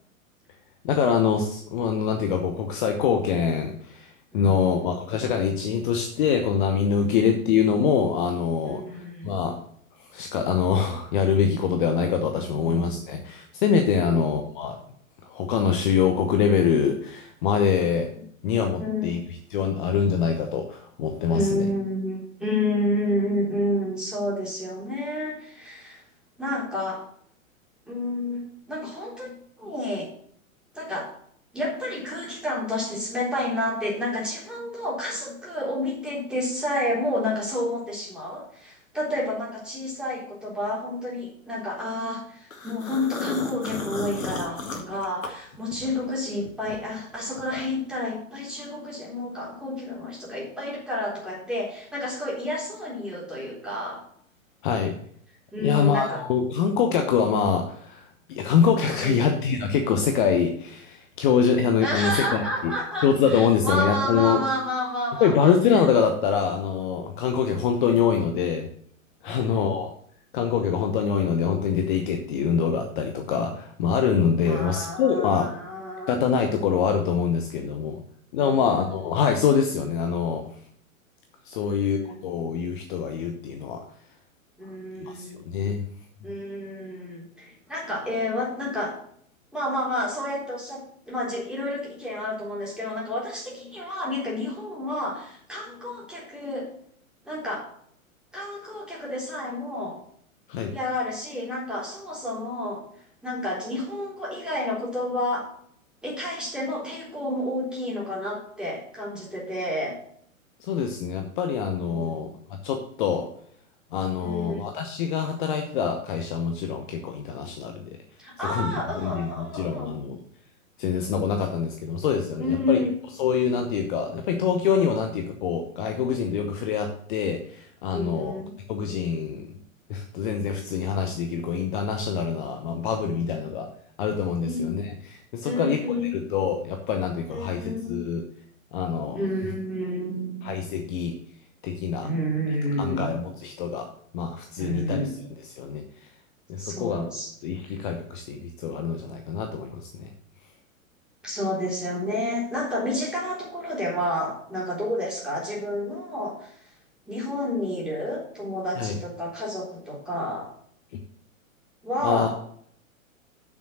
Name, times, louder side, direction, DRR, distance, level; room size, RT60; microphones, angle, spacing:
voice 1, 0.8-9.6 10.0-14.8 15.2-18.1 18.4-21.7 54.6-55.0 55.6-62.7 63.0-64.4 65.2-68.7 69.2-69.9 70.3-75.5 76.1-78.0 78.3-80.5 81.4-83.8 85.0-85.8 100.5-100.7 110.6-112.3 112.6-113.3 113.9-118.0 118.4-120.2 120.8-122.8 123.2-128.4 128.7-129.5 129.9-133.7 134.0-135.8 136.1-138.2 138.7-139.2 140.4-141.2 141.6-142.1 142.8-143.9 144.1-145.0 145.6-146.1 146.5-147.1 147.4-150.1 158.8-159.0 162.0-162.3, left 7 dB, 35° left, 6 dB, 0.9 m, -25 dB
voice 2, 4.3-4.9 7.0-7.2 8.7-9.3 12.3-12.9 18.8-19.1 21.3-26.0 26.4-27.0 27.9-30.1 30.7-31.1 31.5-54.0 55.5-56.2 59.0-59.3 61.8-65.8 69.3-69.6 74.5-76.1 78.4-78.8 81.6-82.2 84.6-85.4 86.2-89.0 89.5-96.7 97.3-97.7 98.3-100.0 100.7-102.8 103.2-105.5 106.0-110.0 111.8-112.2 114.2-114.6 118.2-119.9 122.4-122.9 127.9-128.5 130.5-130.7 133.3-133.4 134.4-134.7 135.4-136.2 137.3-138.0 139.1-140.5 142.0-143.2 144.6-145.2 146.6-147.3 147.7-147.8 151.2-156.6 157.1-160.5 161.8-162.3, left 1 dB, ahead, -5 dB, 3.8 m, -30 dB
sound 1, 42.5-46.1 46.4-47.9, left 3 dB, 65° left, 1.9 m, -35 dB
6.9 x 6.2 x 7.6 m, 0.64 s
figure-of-eight pair, 110°, 42 cm